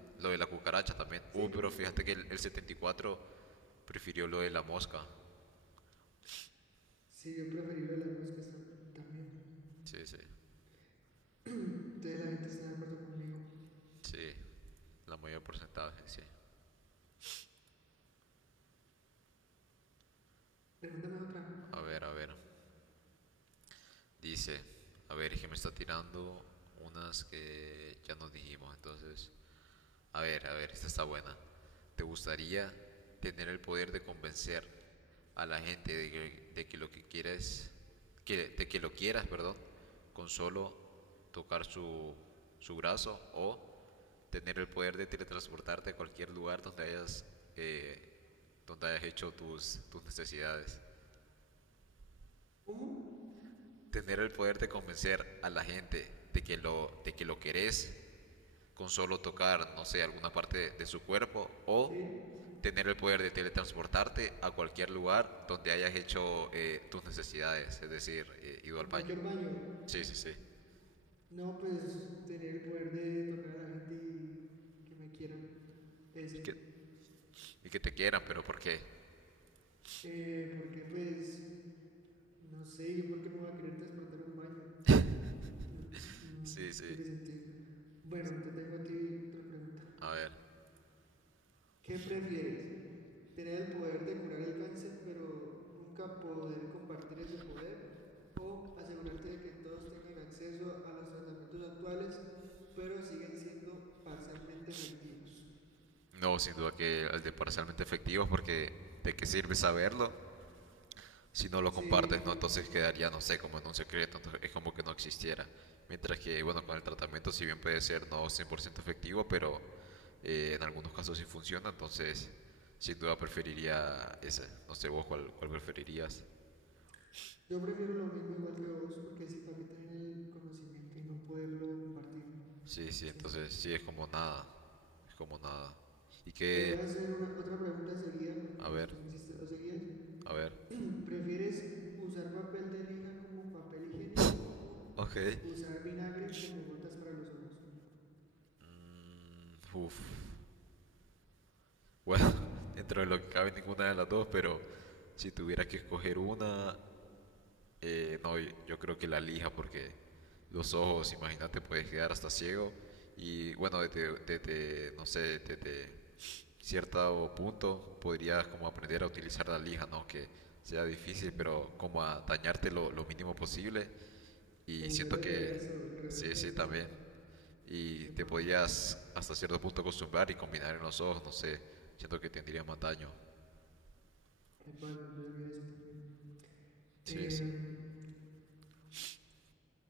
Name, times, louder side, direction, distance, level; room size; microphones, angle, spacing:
voice 1, 0.2-3.2 3.9-5.1 6.3-6.5 9.9-10.2 14.0-14.4 15.1-16.3 17.2-17.4 21.7-22.3 23.7-23.9 24.2-24.6 25.1-26.4 26.8-29.3 30.1-31.4 32.0-32.7 33.2-34.6 35.4-37.7 38.3-39.6 40.2-40.7 41.3-42.2 42.6-43.6 44.3-47.2 47.6-48.0 48.7-50.8 53.9-57.9 58.8-61.9 62.6-69.0 69.9-70.4 76.4-76.5 77.4-78.8 79.8-80.0 84.9-85.5 85.9-87.0 90.0-90.3 104.7-104.9 106.1-108.7 109.0-110.1 111.0-115.5 115.9-122.3 122.8-126.3 127.1-127.4 132.7-134.5 135.2-135.7 136.1-136.8 138.6-139.0 140.3-140.5 144.2-144.6 145.0-145.4 146.3-146.5 148.6-150.4 152.1-152.5 152.7-154.9 155.2-156.8 157.8-159.9 160.5-162.7 163.2-170.3 170.6-174.3 174.7-175.5 176.1-176.9 177.7-181.6 182.0-183.1 187.1-187.4 188.9-189.2, right 5 dB, 90° right, 0.6 m, -38 dB
voice 2, 7.1-8.7 8.9-9.4 10.7-10.9 11.4-13.5 20.8-21.5 52.7-53.0 61.9-62.2 68.8-69.7 71.3-74.5 74.9-75.5 76.1-76.5 80.0-81.4 82.4-84.7 85.7-86.6 86.9-87.7 88.0-89.9 91.8-92.7 93.4-97.8 98.4-102.2 102.8-105.4 111.7-112.1 126.9-127.0 127.5-132.3 133.1-133.3 136.5-139.8 140.7-141.6 142.0-144.4 144.7-144.8 145.4-147.5 171.2-171.3 174.8-176.9 178.0-178.4 184.6-186.1 186.4-186.5 187.1-187.8, right 1 dB, 40° right, 2.4 m, -44 dB
22.5 x 21.0 x 8.9 m
head